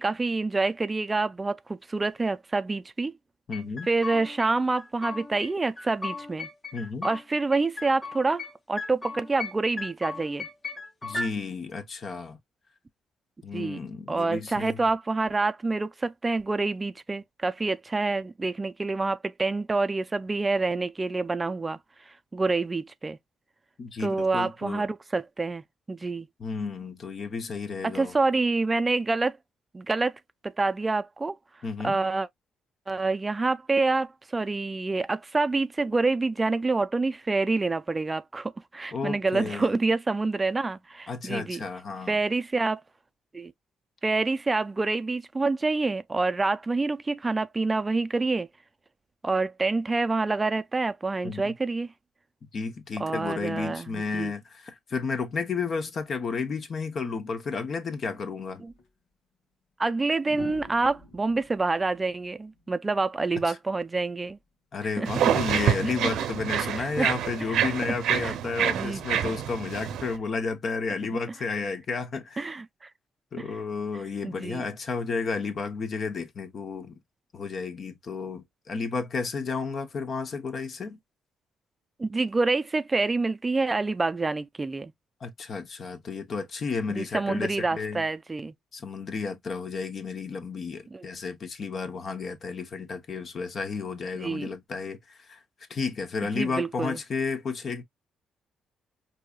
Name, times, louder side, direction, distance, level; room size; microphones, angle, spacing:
voice 1, 0.0-3.1 3.9-6.5 7.0-10.5 13.5-13.8 14.1-21.8 22.1-23.2 24.0-25.6 25.9-26.3 27.8-29.4 29.7-30.1 30.4-31.3 31.8-32.3 32.9-41.6 42.1-42.8 43.3-43.5 44.0-48.5 49.2-51.9 53.0-54.3 58.6-58.7 59.8-64.4 65.0-65.7 66.0-66.1 66.5-67.1 67.5-67.6 67.9-69.3 72.4-72.9 74.2-74.6 82.0-84.9 87.0-88.5 90.9-91.0 94.1-94.5 96.3-97.0, right 3 dB, 20° right, 0.4 m, -27 dB
voice 2, 3.5-3.9 6.7-7.1 11.0-12.4 13.4-14.8 23.8-24.9 26.4-28.2 31.6-32.0 38.9-39.7 41.1-42.2 51.2-51.4 52.5-58.6 63.4-63.6 64.7-72.5 73.3-77.0 77.3-81.0 85.2-88.1 88.7-95.4 95.7-97.8, left 4 dB, 50° left, 0.9 m, -32 dB
sound 1, 3.5-4.5 4.8-5.5 5.8-7.2 7.5-8.5 8.8-9.5 9.8-11.3, left 3 dB, 25° left, 1.0 m, -36 dB
sound 2, 58.7-58.9 60.2-63.3 64.8-65.1, left 2 dB, 90° left, 1.3 m, -47 dB
sound 3, 65.0-70.2, right 9 dB, 85° right, 0.6 m, -27 dB
4.6 x 2.7 x 2.3 m
cardioid pair, 90°, 0 cm